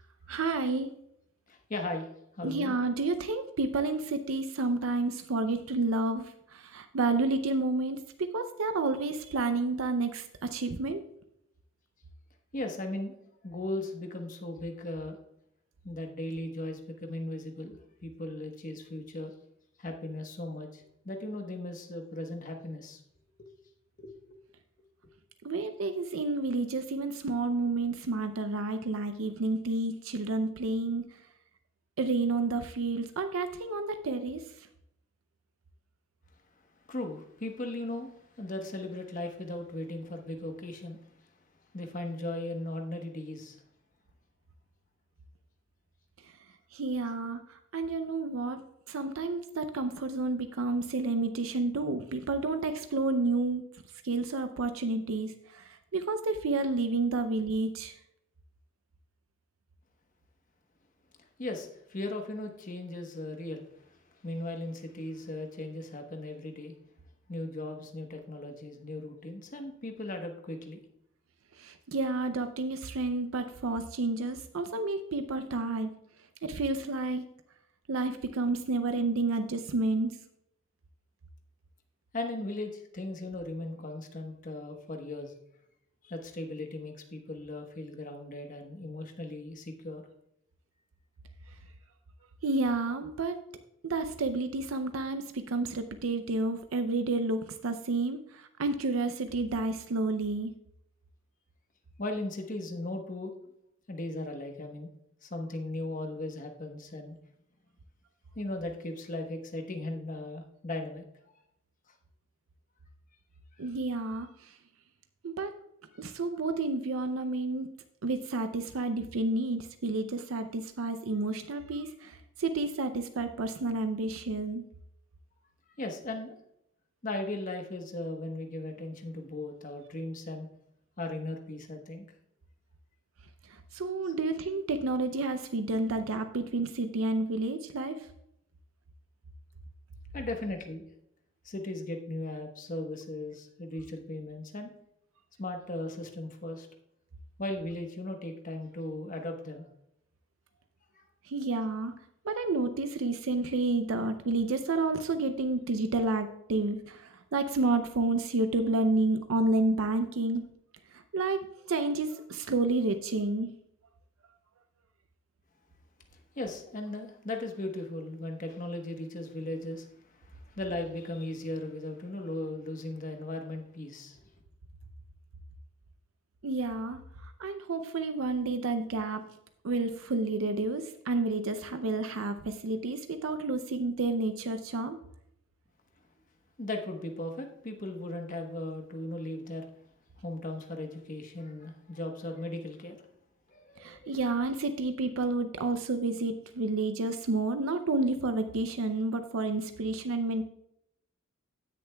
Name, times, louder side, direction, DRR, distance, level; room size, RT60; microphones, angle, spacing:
voice 1, 0.3-0.9 2.4-11.0 25.4-31.0 32.0-34.4 46.7-53.6 54.0-57.9 71.6-75.9 76.4-77.2 77.9-80.1 92.4-93.4 93.8-100.5 113.6-114.5 115.2-115.5 116.0-117.7 118.0-124.6 133.5-138.0 151.3-151.9 152.2-160.4 160.9-163.5 176.4-179.2 179.6-185.0 193.8-200.4, right 3 dB, 85° right, 8 dB, 0.5 m, -30 dB
voice 2, 1.5-2.1 2.3-2.8 12.5-13.2 13.4-15.2 15.8-19.3 19.8-23.0 24.0-24.1 36.9-41.0 41.7-43.6 61.4-63.7 64.2-66.7 67.3-70.8 82.1-85.3 86.0-90.0 102.0-103.3 103.9-104.9 105.2-107.2 108.4-111.1 125.8-126.4 127.0-130.5 131.0-132.0 140.1-140.9 141.4-144.7 145.4-146.7 147.4-149.7 151.0-151.1 166.4-169.9 170.2-174.2 186.6-189.7 190.2-193.0 193.5-194.2, left 2 dB, 40° left, 4 dB, 1.1 m, -37 dB
16.0 x 6.7 x 2.3 m, 0.77 s
head